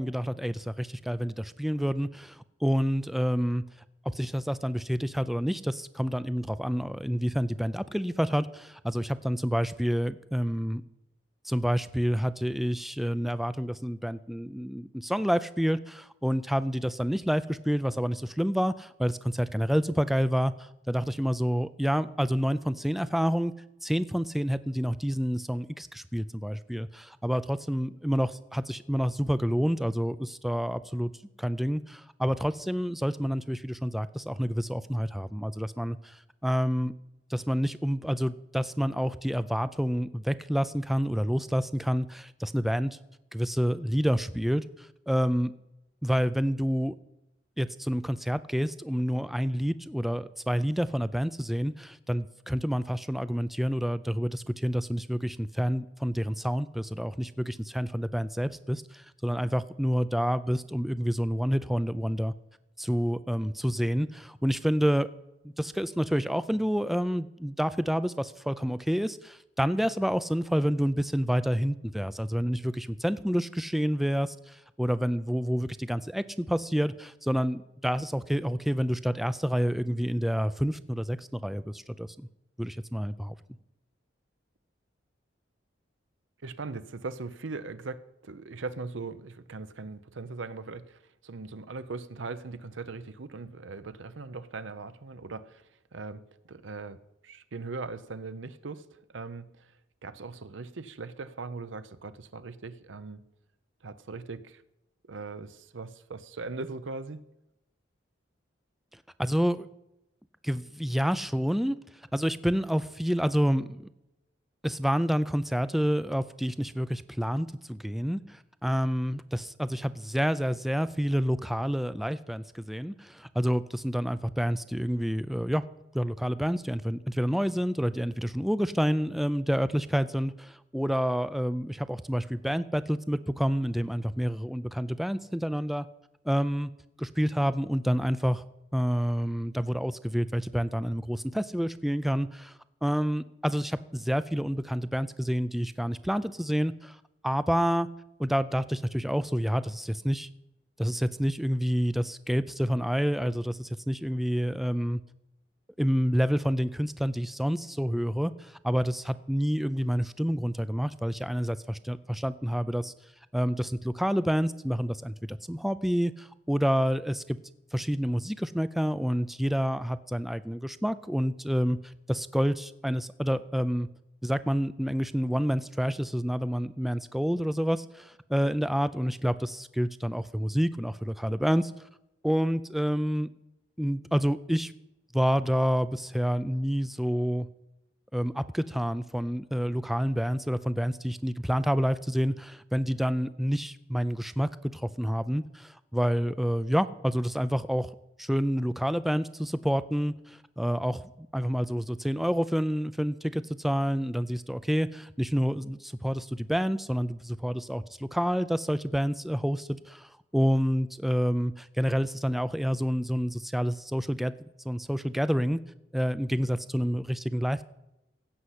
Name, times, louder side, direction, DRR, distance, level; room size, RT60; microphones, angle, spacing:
voice 1, 0.0-3.6 4.1-10.8 11.4-23.5 23.8-31.1 31.4-36.9 37.3-43.0 43.3-45.5 46.0-46.9 47.6-62.3 62.8-65.1 65.4-82.3 82.6-83.4 109.2-109.7 110.4-111.8 112.1-113.8 114.6-125.6 125.9-135.9 136.3-136.7 137.0-138.4 138.7-142.6 142.8-147.0 147.2-147.9 148.2-150.3 150.8-155.0 155.8-162.9 163.3-167.4 167.7-171.8 172.1-173.9 174.2-181.7 182.2-183.3 183.8-184.7 185.1-187.5 188.1-197.9 198.2-201.0 201.3-215.6 215.9-217.6, equal, ahead, 14 dB, 0.4 m, -28 dB
voice 2, 86.4-97.0 97.2-99.7 100.0-103.2 103.8-104.6 105.1-107.3, right 3 dB, 75° right, 14 dB, 0.7 m, -40 dB
16.0 x 5.6 x 8.1 m, 0.89 s
head